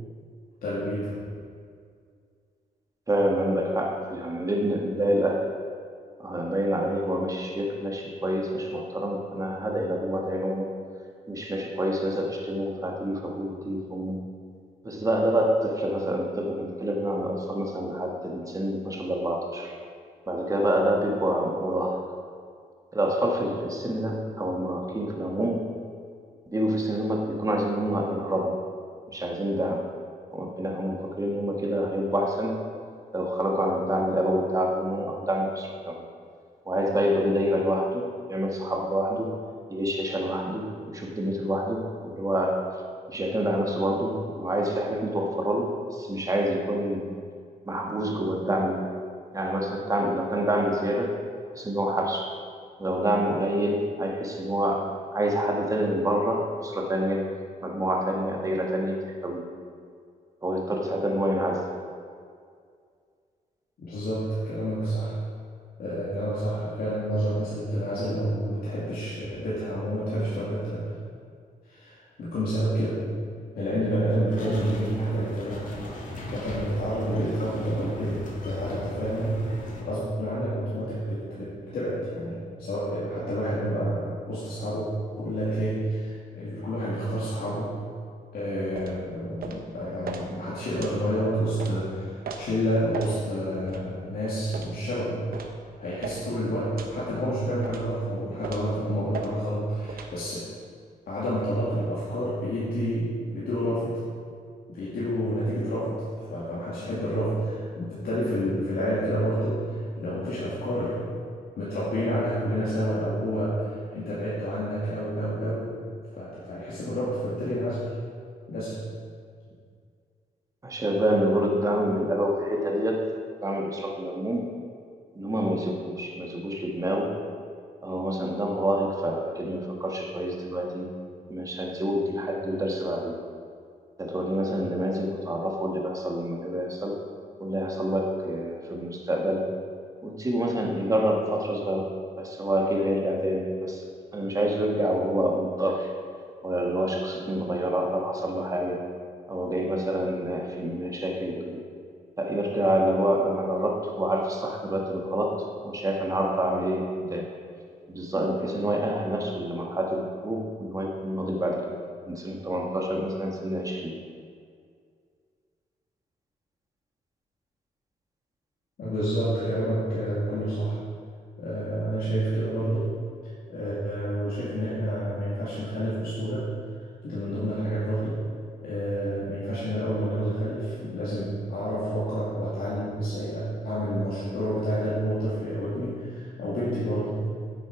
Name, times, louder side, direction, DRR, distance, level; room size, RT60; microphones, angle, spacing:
voice 1, 0.6-1.2 63.9-65.2 65.8-70.8 71.7-73.0 73.5-79.5 79.8-84.9 85.2-87.8 88.3-95.2 95.8-100.5 101.1-104.0 104.7-106.0 106.3-111.0 111.6-115.7 116.2-117.9 118.5-118.8 168.8-170.8 171.4-172.9 173.5-176.5 177.0-178.2 178.6-187.3, equal, 75° left, -9 dB, 2.5 m, -29 dB
voice 2, 3.1-5.4 6.2-10.7 11.3-14.2 14.8-19.8 20.3-22.0 22.9-25.7 26.5-28.6 29.1-29.8 30.3-32.6 33.1-36.0 36.6-39.4 39.7-42.6 43.1-47.1 47.6-48.9 49.3-51.2 51.5-52.4 52.8-57.3 57.6-59.5 60.4-61.6 120.6-123.0 123.4-124.4 125.1-127.1 127.8-130.9 131.3-133.2 134.0-137.0 137.4-139.5 140.0-143.8 144.1-145.9 146.4-148.8 149.3-151.6 152.2-155.3 155.6-157.3 157.9-161.7 162.0-163.9, equal, 20° right, 0 dB, 1.6 m, -27 dB
sound 1, 74.3-79.8, left 1 dB, 55° left, 1.9 m, -36 dB
sound 2, 88.8-89.0 89.4-89.6 90.1-90.2 90.7-91.0 91.6-91.7 92.2-92.4 92.9-93.1 93.7-93.8 94.5-94.7 95.3-95.5 96.0-96.2 96.8-97.0 97.6-97.9 98.4-98.7 99.1-99.3 99.9-100.1, right 6 dB, 75° right, 1.0 m, -36 dB
9.9 x 8.2 x 4.8 m, 2.2 s
cardioid pair, 115°, 15 cm